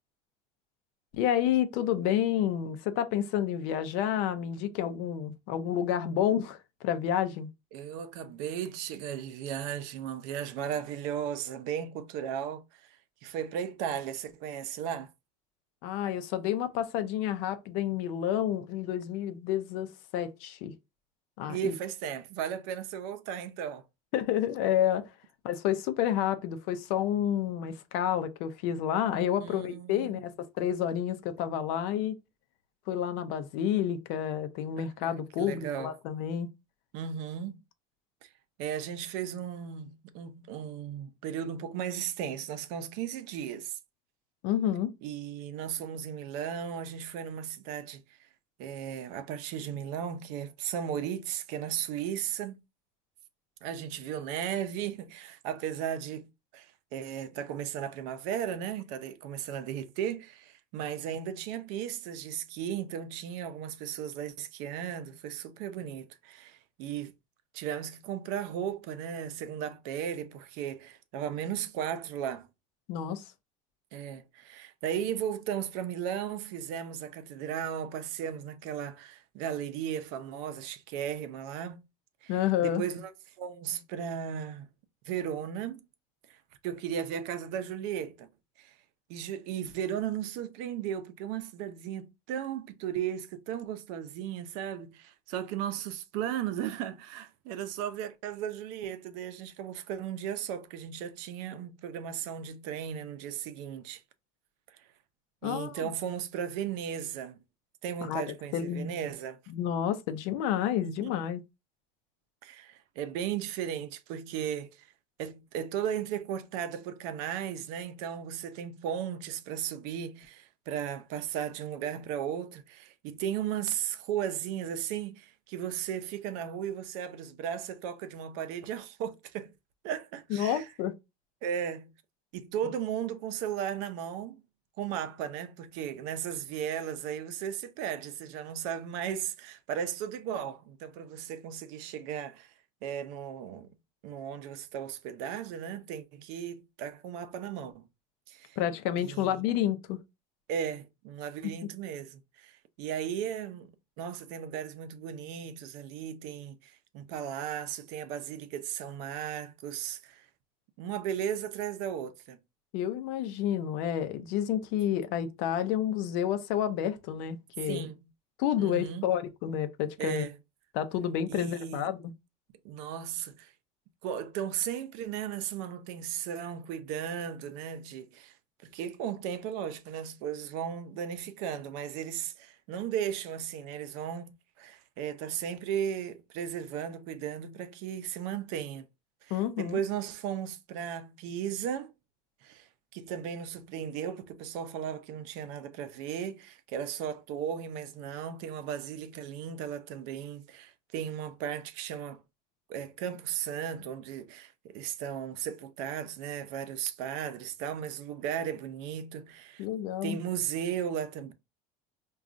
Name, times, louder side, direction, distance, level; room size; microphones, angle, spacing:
voice 1, 1.1-7.5 15.8-20.7 21.4-21.7 24.1-25.1 25.4-32.2 32.9-36.5 44.4-44.9 72.9-73.2 82.3-82.8 105.4-105.9 108.0-108.9 109.5-111.4 130.3-130.9 148.6-150.0 151.4-151.5 162.7-167.9 168.4-170.2 170.7-172.1 189.3-189.8 209.6-210.2, left 10 dB, 70° left, 0.5 m, -30 dB
voice 2, 7.7-15.1 21.5-23.8 29.4-30.1 34.8-35.9 36.9-37.6 38.2-38.3 38.6-43.8 45.0-48.3 48.6-52.6 53.6-67.1 67.5-72.5 73.9-81.8 82.2-82.3 82.6-83.1 83.4-84.7 85.1-85.8 86.3-86.4 86.6-88.3 88.6-88.7 89.1-104.0 104.7-104.9 105.4-107.4 107.8-109.4 110.8-111.1 112.4-114.9 115.2-129.5 129.8-130.7 131.4-131.9 132.3-134.4 134.8-142.5 142.8-143.7 144.0-147.9 148.3-148.6 149.0-149.3 150.5-153.7 154.0-160.3 160.8-162.4 167.7-167.9 168.6-169.1 170.0-170.4 171.3-171.9 172.6-173.5 174.0-178.3 178.6-188.9 189.2-191.9 192.4-192.7 192.9-202.2 202.7-209.7 210.0-211.3, right 9 dB, 75° right, 0.5 m, -36 dB
4.8 x 2.3 x 2.5 m
cardioid pair, 140°, 16 cm